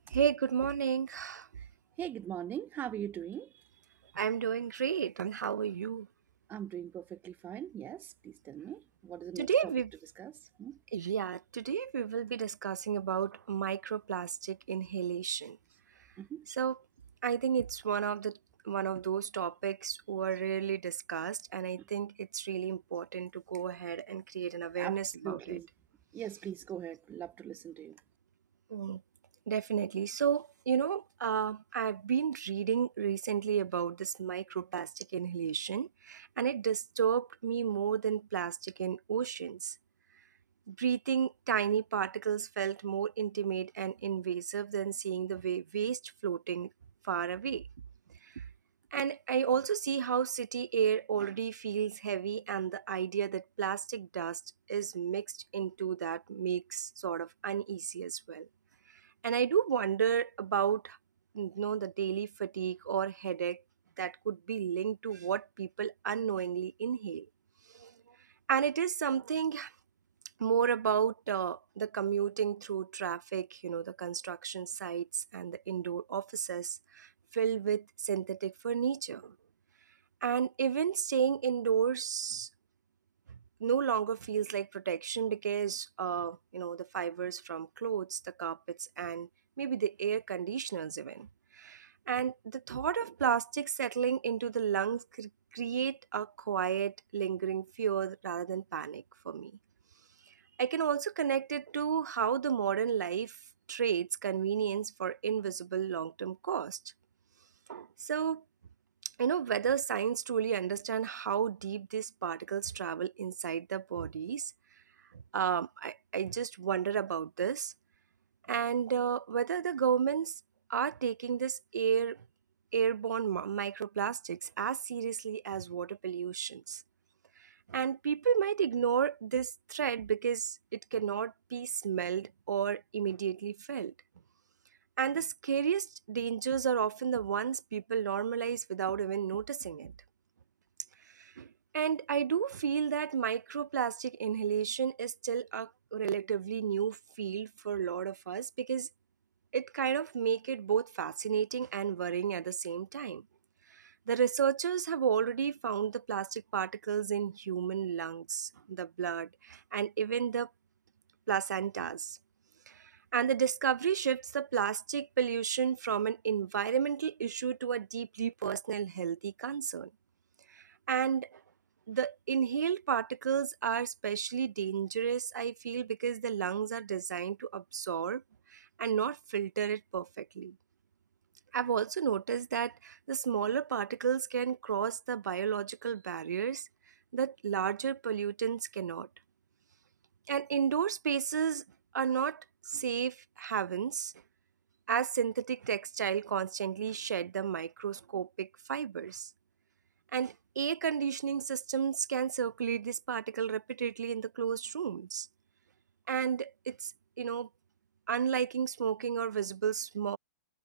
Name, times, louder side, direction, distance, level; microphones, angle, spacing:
voice 1, 0.1-1.5 4.1-6.1 9.4-9.9 10.9-15.6 16.5-16.8 17.2-18.4 18.6-25.6 28.7-29.0 29.5-39.7 40.7-46.7 47.1-47.6 48.9-54.4 54.7-55.3 55.5-58.5 59.2-61.0 61.3-63.6 64.0-67.3 67.7-67.9 68.5-69.7 70.4-79.3 80.2-82.5 83.6-89.3 89.6-91.3 91.6-99.5 100.6-103.4 103.7-106.8 107.7-108.4 109.2-114.5 115.3-117.7 118.5-120.3 120.7-122.2 122.7-126.8 127.7-133.9 135.0-139.9 141.2-141.5 141.7-148.9 149.5-153.2 154.1-160.5 161.3-162.2 163.1-169.9 170.5-171.4 171.9-178.2 178.5-180.6 181.5-186.7 187.1-189.1 190.3-191.6 191.9-194.1 194.9-199.3 200.1-205.3 206.1-206.9 207.2-207.5 208.1-210.2, right 8 dB, 85° right, 0.8 m, -32 dB
voice 2, 2.0-3.5 6.5-9.7 10.2-10.8 16.2-16.5 24.8-25.0 25.2-25.7 26.1-28.0, right 10 dB, 20° right, 0.6 m, -41 dB
hypercardioid pair, 130°, 9 cm